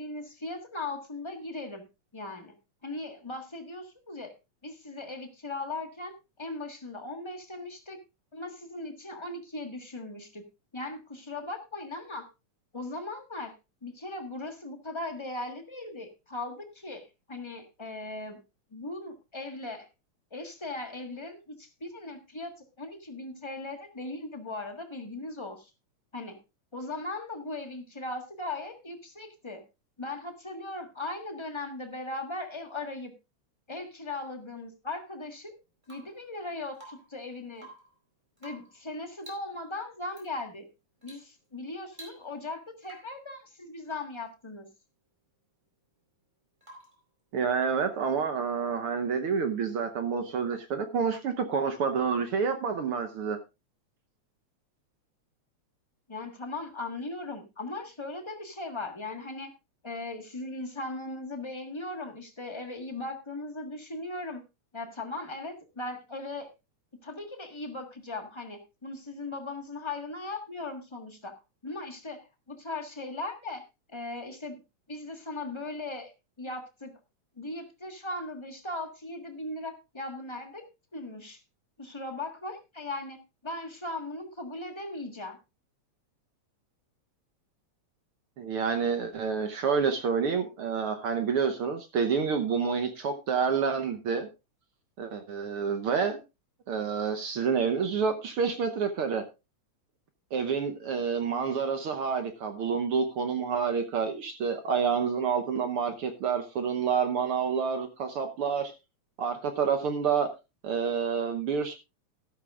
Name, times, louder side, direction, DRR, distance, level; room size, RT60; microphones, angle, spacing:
voice 1, 0.0-1.9 2.1-2.5 2.8-4.3 4.6-8.0 8.3-10.4 10.7-12.3 12.7-13.5 13.8-18.4 18.7-19.9 20.3-25.7 26.1-26.4 26.7-29.6 30.0-33.1 33.7-35.5 35.9-37.7 38.4-40.6 41.0-44.7 56.1-59.5 59.8-64.4 64.7-66.5 67.0-73.6 73.9-74.6 74.9-76.1 76.4-76.9 77.4-80.7 80.9-81.4 81.8-85.4, left 2 dB, 20° left, 5 dB, 0.7 m, -38 dB
Rain / Water tap faucet / Drip, 35.8-36.2 36.7-37.2 37.5-38.0 38.4-38.8 39.2-39.5 40.1-40.3 41.0-41.3 41.6-41.7 41.9-42.5 42.8-43.2 43.8-44.2 46.6-47.0 48.9-49.0, right 1 dB, 15° right, 4.8 m, -51 dB
voice 2, 47.3-53.4 88.4-94.3 95.0-96.2 96.7-99.2 100.3-108.7 109.2-110.3 110.6-111.7, right 6 dB, 60° right, 7 dB, 1.6 m, -28 dB
13.5 x 13.0 x 2.4 m, 0.25 s
omnidirectional pair, 3.3 m